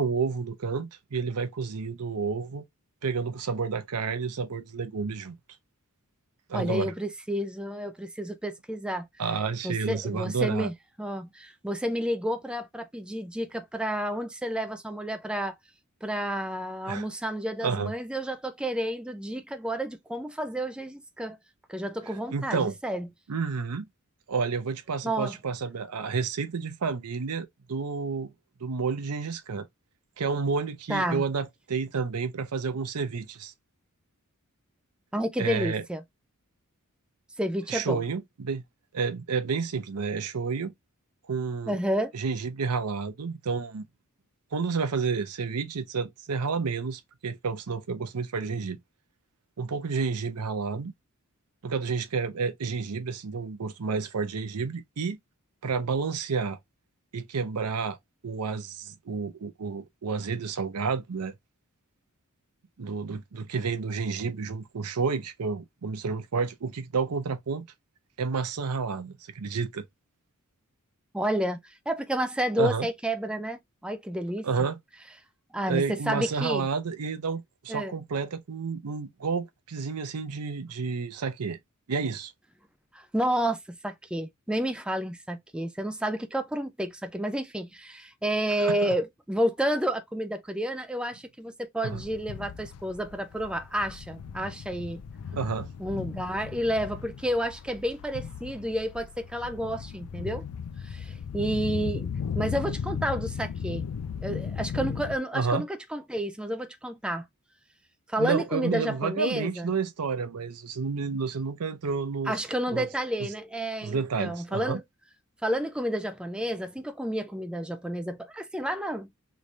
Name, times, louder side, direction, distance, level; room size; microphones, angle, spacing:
voice 1, 0.0-2.6 3.0-5.3 6.5-6.9 9.2-10.7 16.9-17.1 17.6-17.9 22.3-22.8 23.3-23.9 24.3-28.3 28.6-29.7 30.2-33.5 35.4-35.8 37.7-38.6 38.9-40.7 41.3-41.8 42.1-43.9 44.5-48.8 49.6-50.9 51.6-55.2 55.6-56.6 57.1-58.0 58.2-61.3 62.8-67.6 68.2-69.8 72.6-72.9 74.4-74.8 75.7-81.6 81.9-82.3 88.6-88.9 91.8-92.0 95.3-95.7 105.3-105.6 108.2-112.3 112.7-112.9 113.8-114.8, right 5 dB, 90° right, 0.6 m, -30 dB
voice 2, 6.5-9.1 9.6-15.6 16.0-21.4 21.7-23.1 25.0-25.3 30.9-31.2 35.1-36.0 37.4-38.0 41.7-42.1 71.1-74.5 75.5-76.7 77.7-77.9 82.9-95.0 95.8-100.5 100.8-102.1 102.4-103.8 104.2-107.3 108.1-109.7 112.3-114.8 115.4-119.1, equal, 5° right, 0.3 m, -30 dB
sound 1, 91.9-105.2, left 7 dB, 85° left, 0.4 m, -36 dB
3.2 x 2.6 x 3.2 m
head